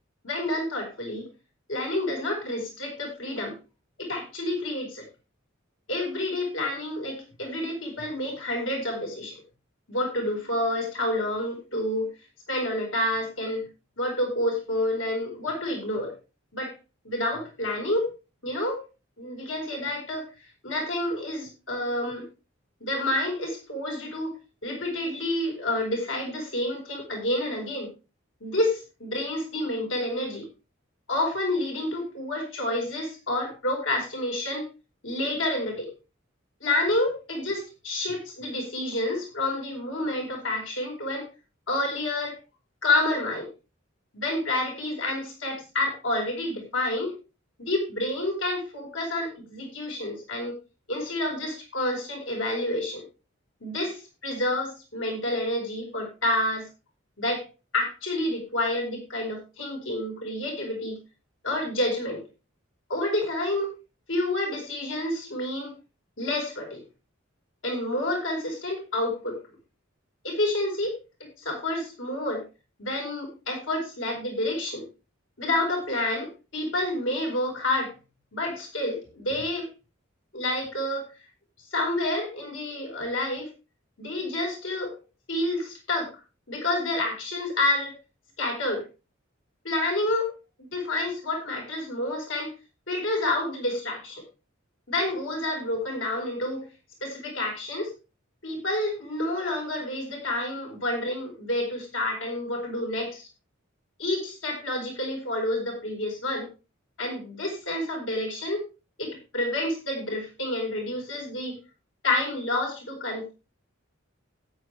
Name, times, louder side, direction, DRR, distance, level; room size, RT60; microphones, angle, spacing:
voice 1, 0.2-1.2 1.7-3.5 4.0-5.0 5.9-9.4 9.9-12.1 12.5-13.6 14.0-16.1 16.5-16.7 17.0-18.1 18.4-18.8 19.2-20.3 20.6-22.2 22.8-24.3 24.6-27.9 28.4-30.5 31.1-34.7 35.0-35.9 36.6-41.3 41.7-42.4 42.8-43.5 44.1-47.2 47.6-50.5 50.9-53.0 53.6-56.6 57.2-57.4 57.7-60.9 61.4-62.2 62.9-63.7 64.1-65.7 66.2-66.8 67.6-69.4 70.2-70.9 71.4-72.4 72.8-74.8 75.4-77.9 78.3-79.7 80.3-81.1 81.7-83.5 84.0-84.9 85.3-86.1 86.5-87.9 88.4-88.8 89.6-90.3 90.6-92.5 92.9-94.2 94.9-96.7 97.0-97.9 98.4-103.3 104.0-106.5 107.0-108.6 109.0-111.6 112.0-113.3, left 1 dB, 70° left, 1 dB, 4.7 m, -29 dB
13.5 x 9.7 x 3.2 m, 0.29 s
head